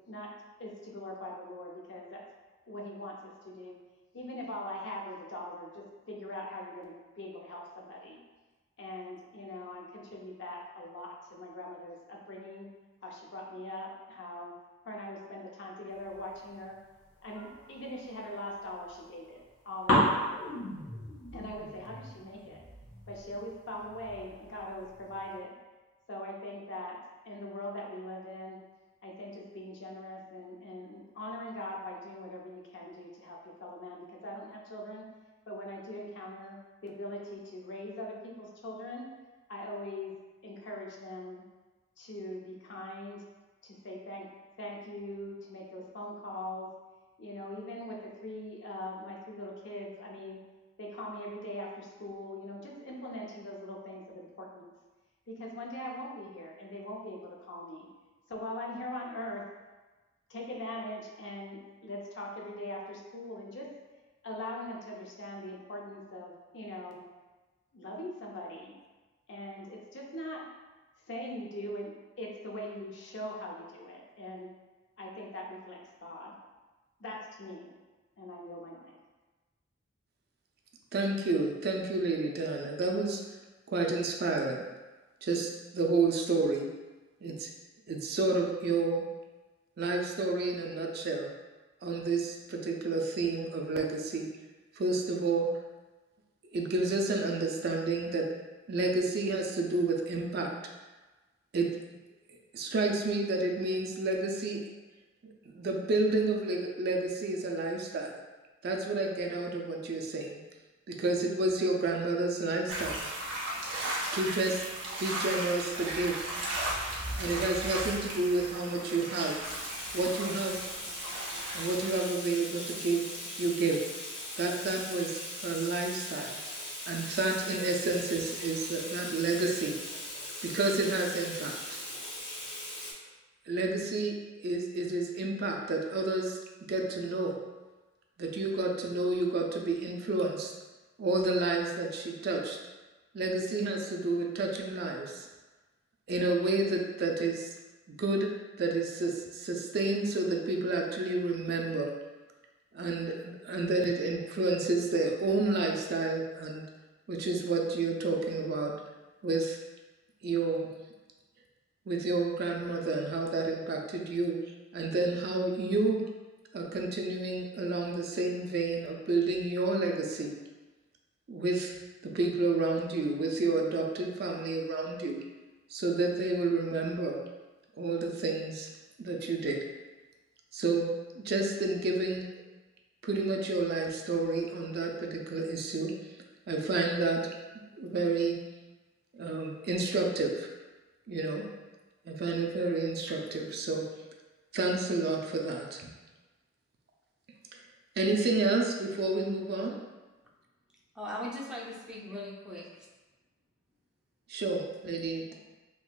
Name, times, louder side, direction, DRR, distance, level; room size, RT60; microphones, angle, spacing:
voice 1, 0.6-2.2 2.7-3.8 4.1-8.2 8.8-12.7 13.0-14.5 14.8-16.8 17.2-20.3 21.3-22.6 23.1-25.5 26.1-27.0 27.3-28.6 29.0-35.0 35.5-36.6 36.8-39.1 39.5-40.1 40.4-41.4 42.0-43.2 43.6-44.3 44.6-46.7 47.2-50.4 50.8-54.7 55.3-57.9 58.3-59.4 60.3-63.7 64.2-67.0 67.7-68.7 69.3-70.5 71.1-74.5 75.0-76.4 77.0-77.7 78.2-78.9, left 1 dB, 65° left, -1 dB, 0.6 m, -42 dB
sound 1, 15.9-18.1 18.6-19.5 19.9-25.4, equal, 85° left, 1.2 m, -34 dB
voice 2, 80.9-83.2 83.7-84.6 85.2-86.7 87.2-87.5 87.9-89.0 89.8-91.3 91.8-94.3 94.8-95.5 96.5-98.3 98.7-100.5 101.5-101.7 102.5-104.6 105.4-108.1 108.6-110.4 110.9-113.1 114.1-114.6 115.0-116.2 117.2-119.3 119.9-120.6 121.5-123.0 123.4-123.8 124.4-126.4 126.9-129.8 130.4-131.8 133.5-136.4 136.7-137.3 138.2-140.5 141.0-142.6 143.1-145.3 146.1-147.5 147.9-148.3 148.6-151.9 152.7-156.7 157.1-158.7 159.2-159.6 160.2-160.7 161.9-164.4 164.7-166.0 166.5-170.3 171.3-171.7 172.0-175.2 175.7-177.2 177.8-178.7 179.0-179.6 180.5-180.9 181.1-182.3 183.0-185.9 186.5-187.2 187.8-188.4 189.1-190.5 191.1-191.4 192.0-193.8 194.5-195.9 198.0-199.8 204.3-205.3, right 3 dB, 55° right, 1 dB, 0.4 m, -30 dB
sound 2, 112.7-122.0, right 1 dB, 80° right, 0.8 m, -36 dB
Water tap faucet / Sink (filling or washing), 119.4-132.9, left 1 dB, 25° left, 0.9 m, -40 dB
voice 3, 200.9-202.9, left 1 dB, 5° right, -4 dB, 0.5 m, -39 dB
3.6 x 2.9 x 2.3 m, 1.2 s
head